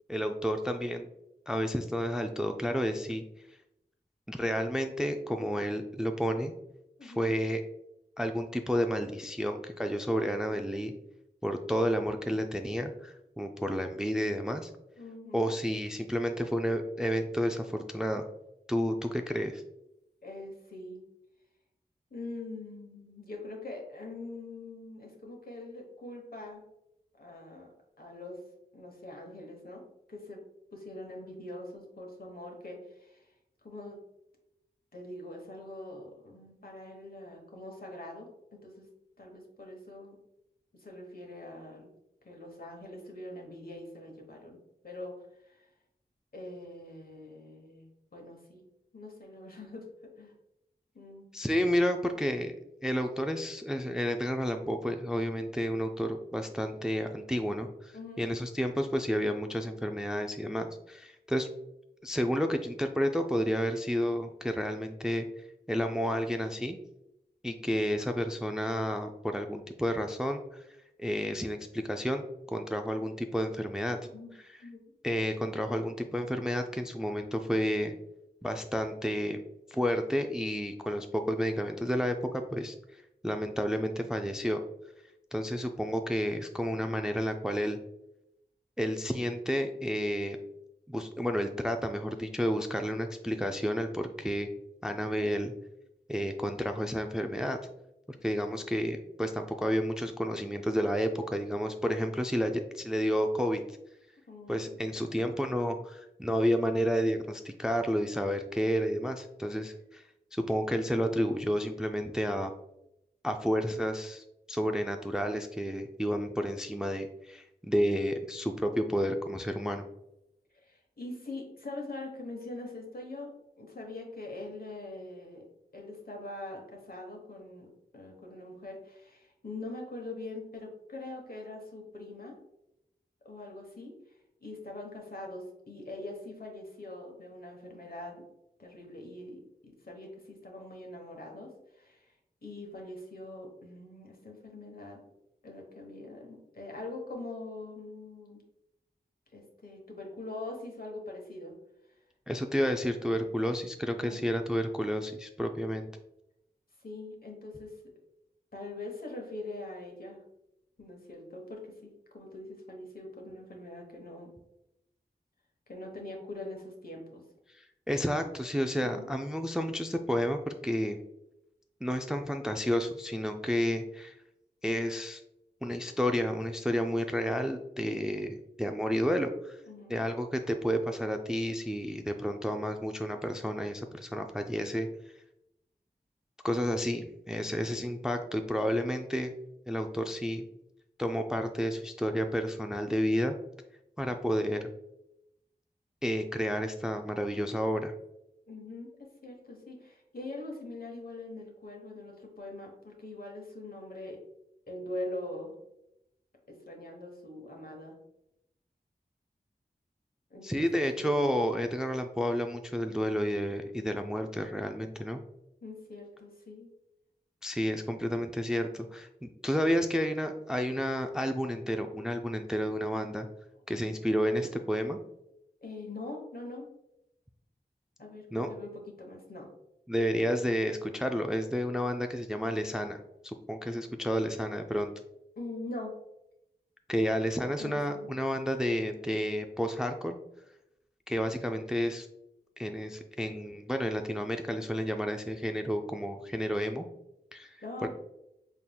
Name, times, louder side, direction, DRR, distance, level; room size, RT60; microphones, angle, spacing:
voice 1, 0.1-1.1 1.5-3.2 4.3-6.5 7.0-7.6 8.2-10.9 11.4-14.7 15.3-18.3 18.7-19.6 51.3-52.6 52.8-61.5 62.0-66.8 67.4-70.7 71.0-74.0 75.0-77.9 78.4-79.4 79.7-82.7 83.2-84.6 85.3-87.8 88.8-90.4 90.9-94.5 94.8-95.5 96.1-97.6 98.2-103.8 104.5-110.0 110.3-112.5 113.2-119.9 152.3-155.9 167.9-171.0 171.8-174.1 174.6-175.2 175.6-179.6 179.9-184.9 186.4-189.3 189.7-190.4 191.0-193.4 194.0-194.7 196.0-197.9 210.4-215.2 217.4-223.3 223.7-225.0 228.3-228.5 229.9-233.0 233.2-234.9 236.9-240.2 241.1-242.1 242.6-246.9 247.3-247.9, equal, 5° right, 6 dB, 0.3 m, -31 dB
voice 2, 7.0-7.3 15.0-15.5 20.2-21.0 22.1-26.6 27.2-27.7 28.0-28.4 28.7-29.8 30.1-30.4 30.7-33.3 33.6-34.0 34.9-38.9 39.2-40.2 40.8-41.9 42.2-45.1 45.4-45.6 46.3-48.6 48.9-49.8 50.2-50.3 50.9-51.3 57.9-58.3 74.1-74.3 74.6-75.0 104.3-105.3 120.5-125.4 125.7-132.4 133.2-133.9 134.4-138.2 138.6-142.1 142.4-145.0 145.4-148.4 149.3-151.5 151.9-152.0 153.9-154.3 156.8-157.8 158.5-160.2 160.8-164.3 165.7-167.2 168.8-169.1 179.7-180.0 198.5-198.9 199.2-204.2 204.7-205.5 206.5-207.9 210.3-210.7 210.9-211.1 215.6-216.7 225.6-226.7 228.0-229.5 235.4-235.9 237.6-238.1 247.6-247.9, left 2 dB, 60° left, 1 dB, 1.1 m, -43 dB
4.2 x 3.5 x 2.2 m, 0.84 s
wide cardioid pair, 45°, 17 cm